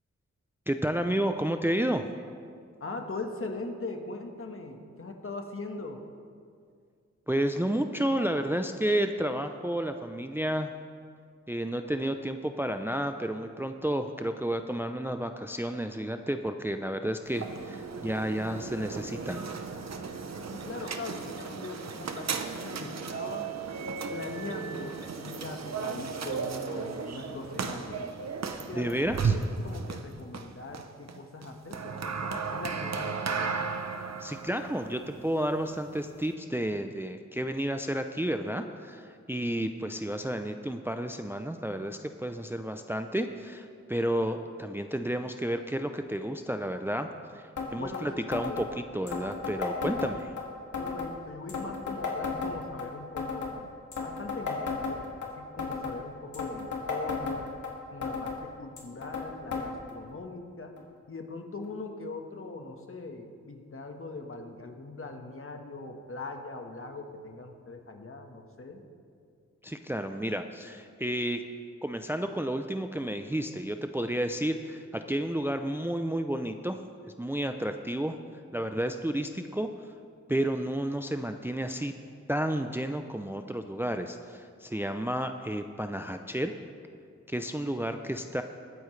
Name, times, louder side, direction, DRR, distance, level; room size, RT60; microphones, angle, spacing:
voice 1, 0.7-2.1 7.3-10.7 11.5-19.5 28.7-29.4 34.2-47.1 47.3-50.3 69.6-71.4 71.8-76.8 77.2-78.2 78.5-79.7 80.3-81.9 82.3-86.5 87.3-88.4, right 1 dB, 10° right, 7 dB, 0.5 m, -31 dB
voice 2, 2.8-6.0 20.5-23.5 24.1-28.0 28.6-33.6 47.8-48.6 50.8-57.5 57.9-60.8 61.1-68.8, left 3 dB, 50° left, 4 dB, 1.4 m, -41 dB
sound 1, 17.3-36.3, right 5 dB, 65° right, 0.8 m, -35 dB
sound 2, 47.6-47.7 47.9-48.0 48.3-48.7 49.1-50.4 50.7-51.1 51.5-52.9 53.2-53.5 53.9-55.3 55.6-56.0 56.3-57.7 58.0-58.4 58.8-59.2 59.5-59.6 59.9-60.0 60.8-60.9 61.6-61.7, left 5 dB, 85° left, 2.0 m, -33 dB
21.0 x 8.7 x 3.3 m, 2.2 s
cardioid pair, 60°, 29 cm